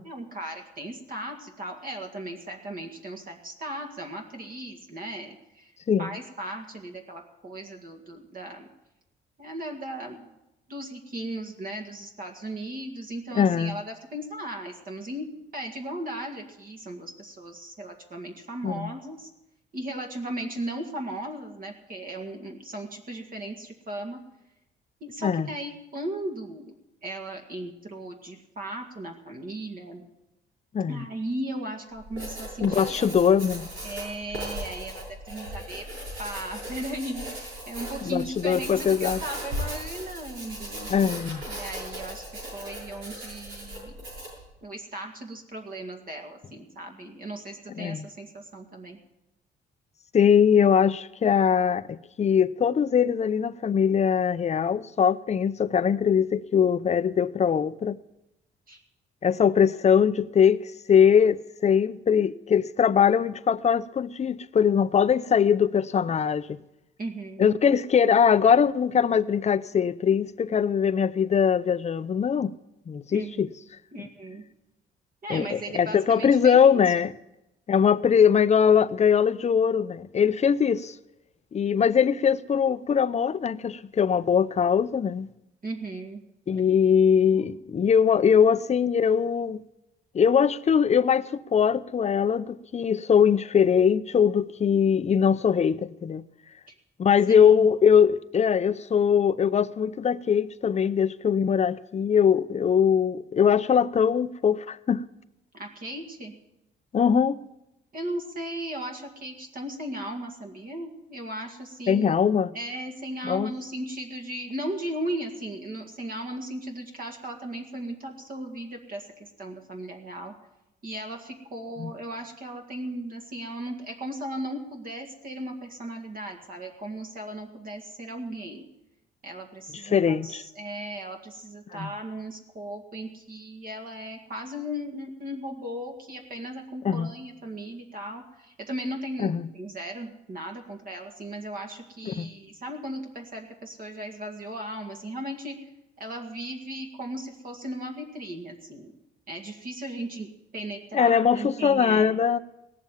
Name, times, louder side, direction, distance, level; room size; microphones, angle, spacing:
voice 1, 0.0-5.7 6.0-8.7 9.4-10.3 10.7-19.3 19.7-24.2 25.0-26.7 27.0-30.0 30.9-33.1 33.8-35.8 36.2-41.1 41.5-42.2 42.5-44.0 44.6-49.0 58.7-58.8 67.0-67.5 73.1-73.5 73.9-74.4 75.2-76.9 85.6-86.2 87.3-87.4 96.7-96.8 97.3-97.7 105.5-106.4 107.9-112.2 112.5-120.3 120.8-128.6 129.2-145.7 146.0-148.9 149.3-152.1, right 1 dB, 45° right, 2.1 m, -37 dB
voice 2, 13.3-13.7 18.6-18.9 25.2-25.5 30.7-31.0 32.6-33.7 38.1-39.2 40.9-41.4 47.8-48.1 50.1-58.0 59.2-66.6 67.4-72.5 72.9-73.5 75.3-77.1 77.7-80.9 81.5-85.3 86.5-89.6 90.1-96.2 97.0-105.0 106.9-107.4 111.9-112.5 113.2-113.5 121.8-121.9 129.9-130.4 131.8-131.9 136.8-137.1 139.2-139.5 142.0-142.3 150.9-152.4, left 7 dB, 35° left, 0.6 m, -21 dB
Writing, 32.0-44.4, right 1 dB, 85° right, 7.6 m, -37 dB
17.5 x 7.3 x 9.0 m
cardioid pair, 90°, 20 cm